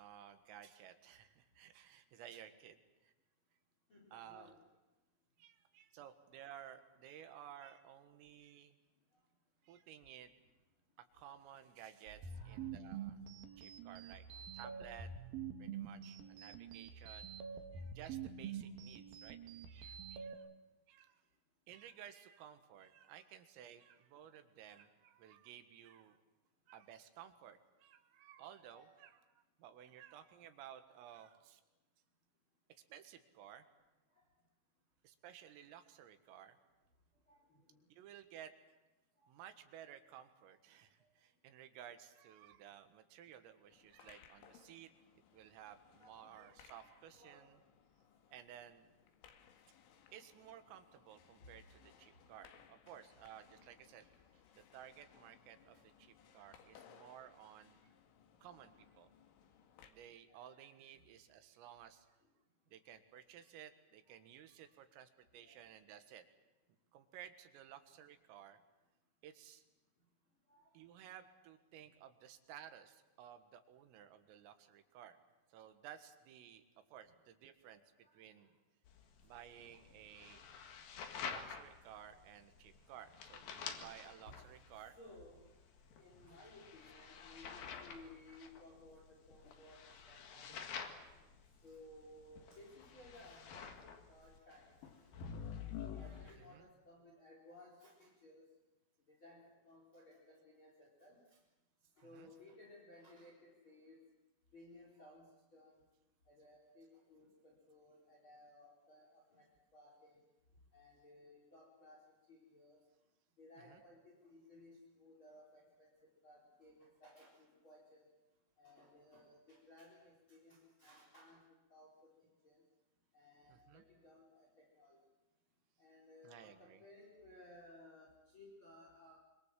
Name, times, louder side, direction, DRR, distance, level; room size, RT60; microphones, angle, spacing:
voice 1, 0.0-3.1 4.1-4.5 5.4-8.8 9.6-10.3 11.0-13.2 13.6-14.3 14.5-15.1 15.6-17.4 17.7-19.4 19.7-20.5 20.9-21.2 21.7-26.2 26.7-31.6 32.7-33.7 35.0-36.6 37.9-38.5 39.3-44.9 45.3-47.6 48.3-48.9 50.1-54.1 54.6-57.8 58.4-59.1 59.9-62.1 62.7-66.3 66.9-68.6 69.2-69.6 70.7-75.2 75.5-76.6 76.9-77.8 78.1-78.5 79.2-80.4 81.3-85.0 86.2-86.4 90.4-90.6 96.1-96.7 102.1-102.3 113.6-113.8 123.5-123.8 126.2-126.8, right 10 dB, 90° right, 9 dB, 4.3 m, -56 dB
voice 2, 3.9-4.6 11.1-11.2 12.1-12.7 14.2-14.5 28.7-29.1 34.1-34.2 37.3-37.8 39.2-39.3 43.9-44.0 46.0-46.5 47.2-47.5 51.4-51.5 52.9-53.0 54.0-54.4 55.7-55.9 60.3-60.4 64.1-64.2 65.3-65.6 70.5-70.7 77.7-78.3 80.2-80.3 81.1-81.4 83.8-83.9 84.3-84.4 85.0-85.5 86.0-90.9 91.6-95.1 95.5-98.4 99.1-101.4 102.0-104.0 104.5-105.8 106.3-109.5 109.7-110.2 110.7-112.0 112.3-112.8 113.4-115.9 116.2-118.1 118.6-121.4 121.7-122.6 123.1-125.0 125.8-129.2, left 1 dB, 25° left, -2 dB, 4.7 m, -60 dB
sound 1, 12.1-20.3, right 7 dB, 60° right, 2.9 m, -47 dB
sound 2, 43.7-59.9, left 8 dB, 70° left, 4.1 m, -65 dB
sound 3, 78.9-96.3, left 7 dB, 55° left, 3.2 m, -50 dB
26.0 x 25.5 x 7.6 m, 1.1 s
omnidirectional pair, 5.8 m